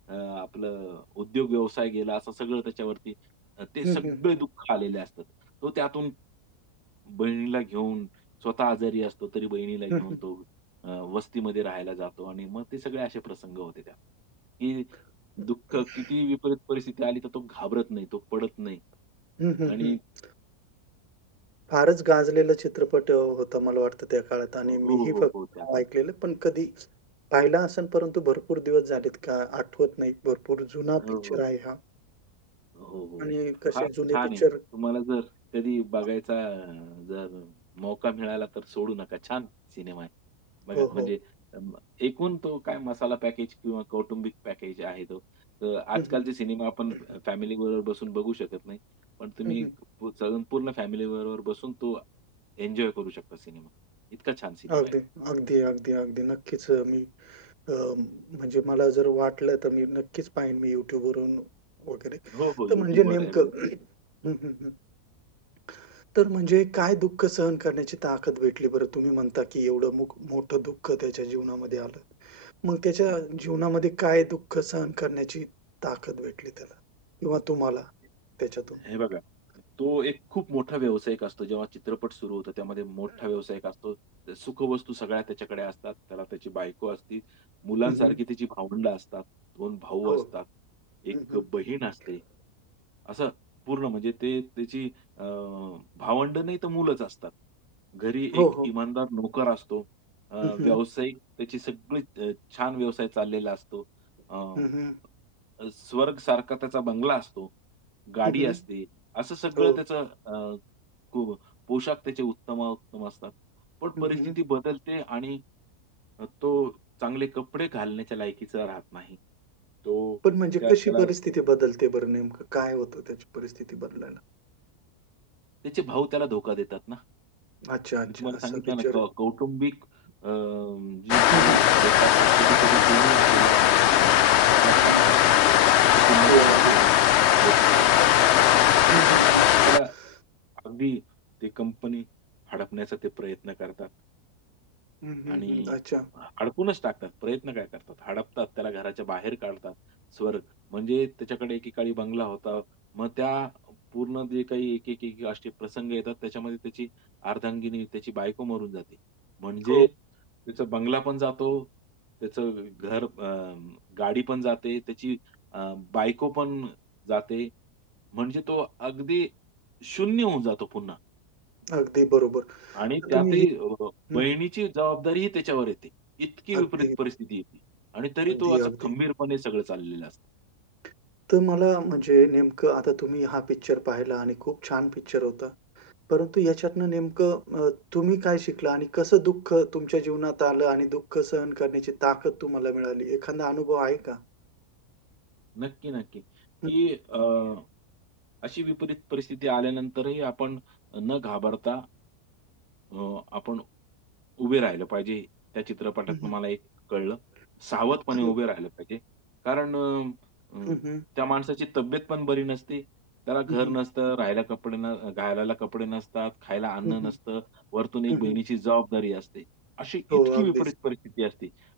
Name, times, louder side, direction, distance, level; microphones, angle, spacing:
voice 1, 0.1-3.1 3.6-5.1 5.6-6.1 7.1-8.1 8.4-10.4 10.8-13.9 14.6-14.9 15.4-18.8 19.7-20.0 24.7-25.8 31.0-31.4 32.7-33.3 33.7-34.4 34.7-39.5 39.8-40.1 40.7-41.2 41.5-45.2 45.6-48.8 49.2-49.7 50.0-52.0 52.6-53.7 54.2-54.9 62.3-63.7 78.8-79.2 79.8-84.0 84.3-87.2 87.6-89.2 89.6-90.4 91.0-92.2 93.1-93.3 93.7-97.3 97.9-99.8 100.3-103.8 104.3-104.7 105.6-107.5 108.1-108.9 109.1-110.6 111.1-111.4 111.7-113.3 113.8-115.4 116.2-119.2 119.8-120.2 120.6-121.1 125.6-127.0 128.0-129.8 130.2-133.6 134.0-135.3 136.0-136.9 137.4-138.3 139.6-139.9 140.6-141.0 141.4-142.1 142.5-143.9 145.3-145.8 146.2-149.7 150.1-150.4 150.7-152.6 152.9-153.5 153.9-156.9 157.2-158.8 159.4-159.9 160.5-161.7 162.2-165.2 165.5-166.8 167.1-167.5 168.1-169.3 169.8-171.0 172.7-175.8 176.2-177.4 177.9-180.1 195.6-196.2 196.7-197.6 198.4-200.6 200.9-201.9 202.9-203.6 204.4-205.3 205.5-206.6 206.9-207.2 207.6-209.0 209.4-210.2 210.5-210.8 211.2-212.9 213.3-217.5 217.7-219.4 219.8-221.5, right 5 dB, 80° right, 2.2 m, -30 dB
voice 2, 3.8-4.2 9.9-10.2 15.4-15.5 15.7-15.8 19.4-20.0 21.7-25.3 25.6-26.8 27.3-31.8 33.2-34.6 40.7-41.1 45.9-46.2 46.9-47.0 49.4-49.7 54.7-61.4 61.8-62.4 62.7-63.8 64.2-64.8 65.7-65.9 66.1-75.5 75.8-76.7 77.2-77.9 78.4-78.8 87.8-88.2 90.0-90.2 91.1-91.4 98.3-98.7 100.4-100.8 104.6-105.0 108.2-108.6 109.6-109.8 114.0-114.3 120.2-124.2 127.6-129.0 131.3-131.6 134.8-135.0 136.3-136.8 137.8-137.9 138.9-139.6 145.0-146.1 159.6-159.9 171.7-173.5 174.1-174.3 176.5-177.0 178.3-178.9 181.3-185.5 186.1-194.2 196.6-196.7 206.1-206.3 208.2-208.3 210.7-211.0 213.5-213.8 216.8-217.2 218.1-218.4 220.1-220.6, right 5 dB, 30° right, 1.2 m, -25 dB
sound 1, 131.1-139.8, left 12 dB, 70° left, 0.6 m, -19 dB
omnidirectional pair, 1.7 m